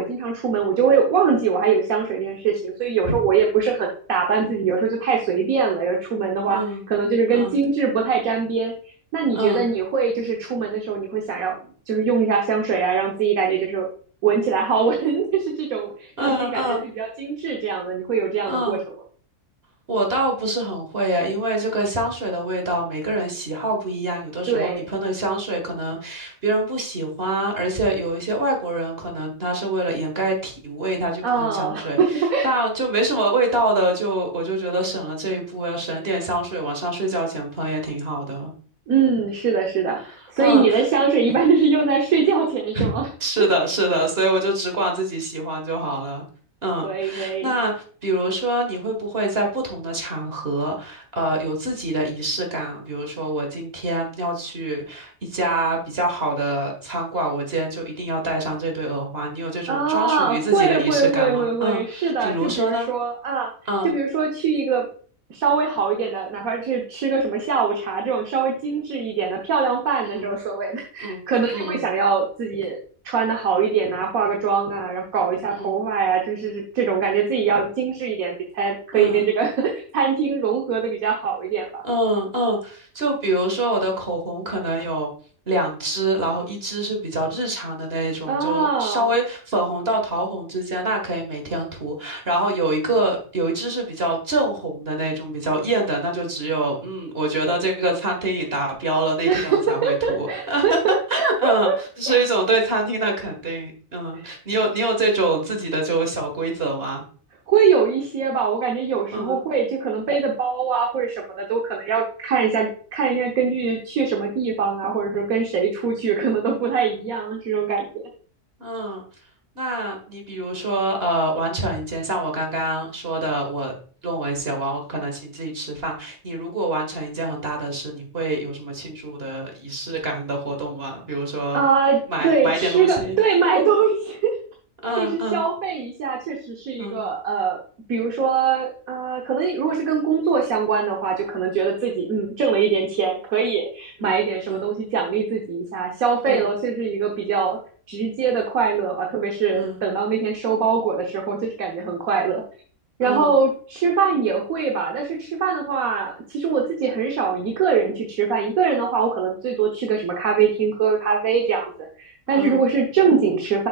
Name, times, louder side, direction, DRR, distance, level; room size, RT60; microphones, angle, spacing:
voice 1, 0.0-6.6 6.9-11.5 11.9-13.9 14.2-18.8 24.5-24.8 31.2-32.1 32.3-32.5 38.9-40.0 40.3-43.1 43.4-43.5 46.8-47.5 59.7-63.5 63.8-64.9 65.3-72.8 73.0-81.8 88.3-89.1 99.2-101.7 102.1-102.2 107.5-118.1 131.5-134.3 135.0-137.6 137.9-147.6 147.9-152.4 153.0-163.7, right 6 dB, 85° right, 0 dB, 1.5 m, -22 dB
voice 2, 6.5-6.8 7.3-7.5 9.3-9.6 16.2-16.8 18.5-18.8 19.9-38.5 40.4-40.8 42.8-42.9 43.2-46.3 46.6-61.8 62.2-62.9 63.7-63.9 70.0-70.3 71.0-71.2 71.5-71.9 75.6-75.8 79.0-79.3 81.8-85.1 85.5-100.8 101.1-101.7 102.0-107.0 109.1-109.4 118.6-119.0 119.6-123.7 124.0-131.6 132.1-133.2 134.8-135.4 136.8-137.0 144.0-144.7 146.3-146.5 149.5-149.8 153.0-153.3 162.3-162.6, right 2 dB, 45° right, 3 dB, 1.9 m, -25 dB
7.2 x 6.6 x 2.4 m, 0.44 s
omnidirectional pair, 1.4 m